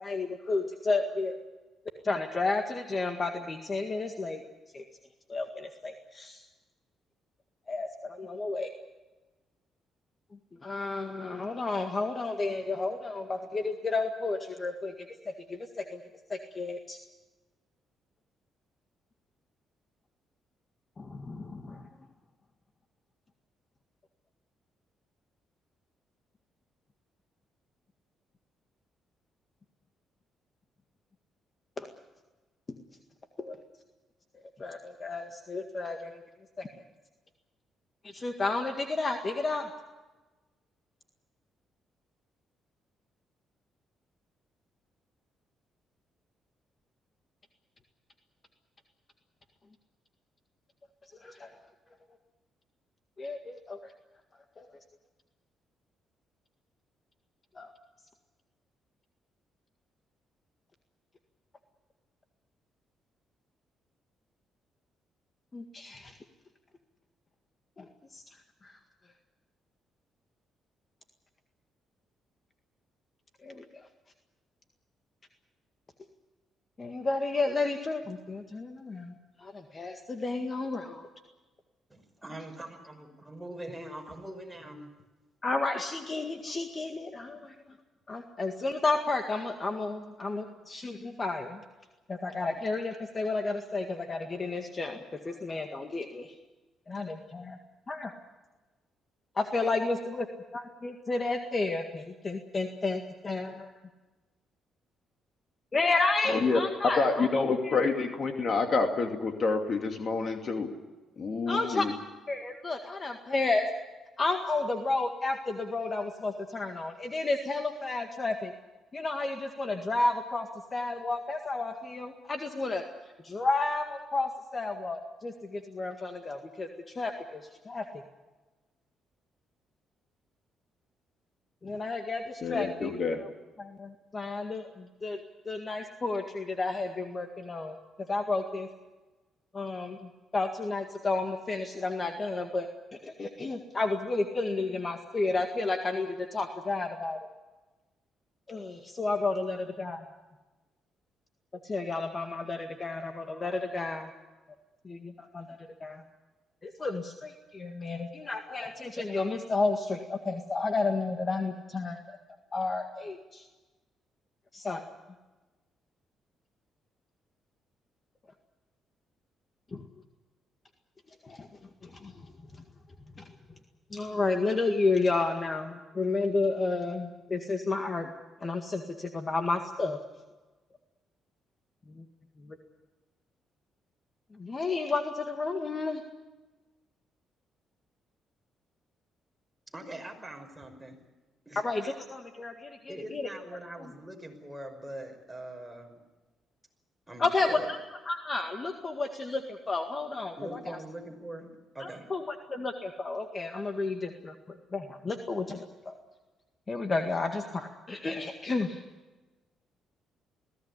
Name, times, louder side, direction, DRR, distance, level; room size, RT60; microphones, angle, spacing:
voice 1, 0.0-1.4 2.0-4.4 4.7-4.8 5.3-6.4 7.7-8.7 10.6-14.9 15.3-16.0 16.3-17.0 21.0-21.9 31.8-31.9 33.4-33.6 34.6-36.2 36.6-36.7 38.0-39.7 51.2-51.5 53.2-53.9 54.6-54.7 57.6-57.7 65.5-66.2 67.8-68.2 68.6-68.8 73.4-73.9 76.8-81.1 85.4-87.6 88.1-91.6 92.1-96.3 96.9-97.6 97.9-98.1 99.4-100.3 100.5-103.6 105.7-107.3 107.6-107.7 111.5-111.8 112.3-113.7 114.2-118.5 118.9-122.8 123.2-127.9 131.6-132.9 133.6-135.2 135.5-137.8 138.1-138.7 139.5-147.2 148.5-150.0 151.6-154.1 154.8-156.0 156.6-162.2 162.5-163.5 164.5-164.8 169.7-169.8 171.2-171.5 171.8-172.3 173.2-173.3 173.9-178.1 178.4-180.0 181.9-182.1 182.4-182.6 184.4-186.0 191.6-193.3 197.2-197.8 198.1-200.8 201.8-206.0 206.7-208.8, left 3 dB, 30° left, 5 dB, 1.9 m, -32 dB
voice 2, 81.9-84.9 189.7-191.0 191.5-191.9 192.9-196.0 197.1-197.7 200.4-201.5 201.7-202.1, right 1 dB, 5° right, 3 dB, 5.6 m, -43 dB
voice 3, 106.2-106.6 107.0-110.7 111.2-111.9 132.4-133.2, left 4 dB, 45° left, 5 dB, 2.6 m, -28 dB
21.5 x 16.5 x 9.9 m, 1.2 s
cardioid pair, 90°, 0 cm